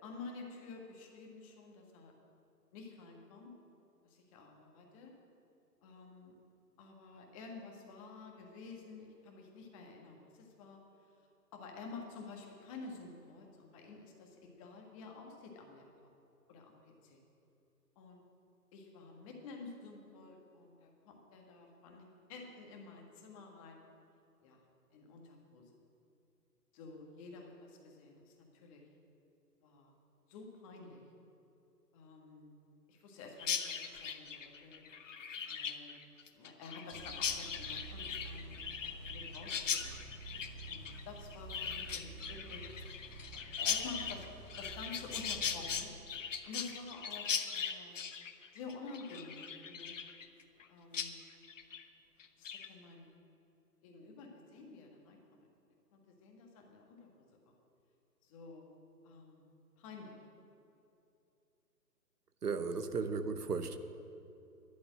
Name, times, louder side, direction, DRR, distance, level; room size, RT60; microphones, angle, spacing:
voice 1, 0.0-2.1 2.7-3.5 4.0-5.1 5.8-6.4 6.8-10.8 11.5-16.1 16.5-17.2 17.9-18.2 18.7-23.8 24.4-24.6 24.9-25.6 26.7-28.8 29.6-29.9 30.3-31.1 31.9-32.6 32.9-34.8 35.5-35.9 36.3-40.0 40.7-42.7 43.6-44.3 44.6-45.9 46.4-48.0 48.5-50.0 50.7-51.2 52.4-53.1 53.8-55.5 55.9-57.5 58.2-58.7 59.0-59.5 59.8-60.2, left 4 dB, 20° left, 1 dB, 1.6 m, -50 dB
Chirp tweet, 33.4-50.6 50.9-51.1 51.4-51.8 52.2-52.7, left 7 dB, 50° left, 1.0 m, -39 dB
sound 1, 36.9-45.8, right 3 dB, 15° right, 2.3 m, -50 dB
voice 2, 62.4-63.8, right 5 dB, 70° right, 9 dB, 1.1 m, -35 dB
11.0 x 8.2 x 9.9 m, 2.7 s
figure-of-eight pair, 140°, 49 cm